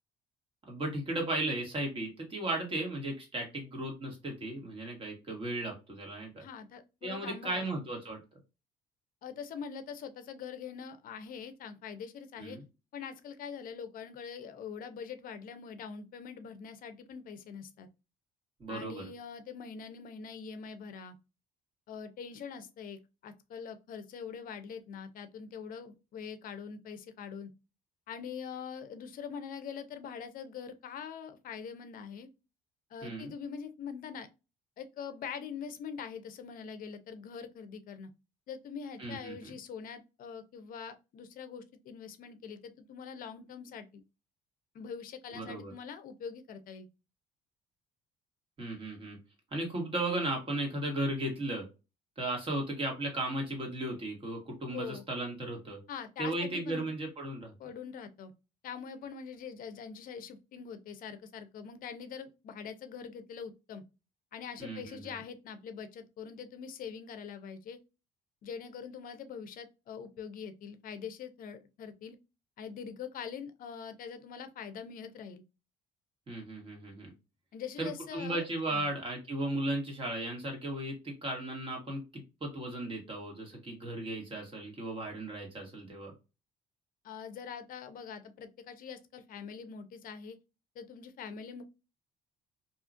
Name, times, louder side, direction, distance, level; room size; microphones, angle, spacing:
voice 1, 0.7-6.4 7.0-8.2 12.4-12.6 18.6-19.0 33.0-33.3 39.0-39.4 45.3-45.7 48.6-49.2 49.5-51.6 52.2-55.8 56.2-57.5 64.6-65.2 76.3-77.1 77.8-86.1, right 1 dB, 30° right, 1.4 m, -36 dB
voice 2, 6.4-7.7 9.2-12.6 12.9-17.9 18.7-21.2 21.9-27.5 28.1-32.3 32.9-34.3 34.8-38.1 38.5-43.9 44.7-46.9 54.7-55.0 55.9-56.9 57.6-58.3 58.6-63.8 64.3-67.8 68.4-72.2 72.6-75.4 77.5-78.4 78.7-78.9 87.0-90.4 90.8-91.6, left 6 dB, 55° left, 0.5 m, -43 dB
2.8 x 2.4 x 2.5 m
cardioid pair, 110°, 17 cm